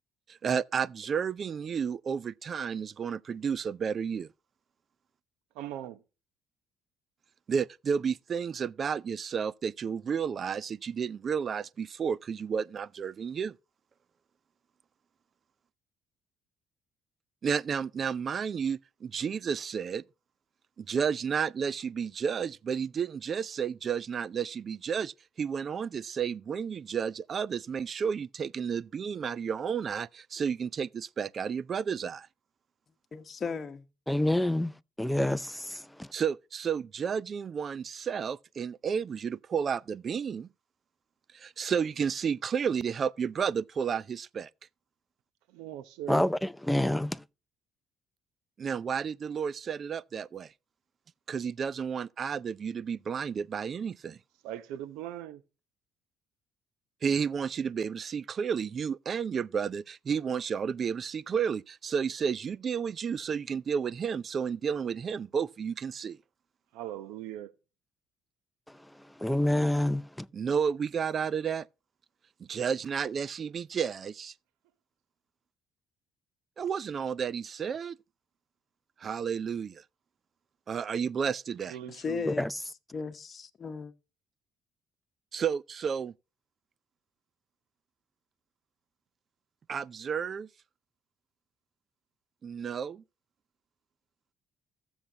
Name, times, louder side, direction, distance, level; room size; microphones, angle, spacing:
voice 1, 0.3-4.3 7.5-13.5 17.4-20.0 20.8-32.3 36.1-40.5 41.3-44.5 48.6-50.5 51.3-54.2 57.0-66.2 70.3-71.7 72.5-74.3 76.6-78.0 79.0-79.8 80.7-81.8 85.3-86.1 89.7-90.5 92.4-93.0, right 7 dB, 45° right, 0.4 m, -32 dB
voice 2, 5.5-6.0 45.5-46.3 54.4-55.4 66.7-67.5 81.7-82.3, right 12 dB, 85° right, 0.8 m, -40 dB
voice 3, 33.1-33.8 81.9-82.4 82.9-83.9, left 5 dB, 40° left, 1.1 m, -36 dB
voice 4, 34.1-36.1 46.1-47.2 69.2-70.3 82.3-82.5, left 1 dB, 5° left, 0.5 m, -28 dB
15.5 x 7.1 x 2.9 m
supercardioid pair, 80°, 0 cm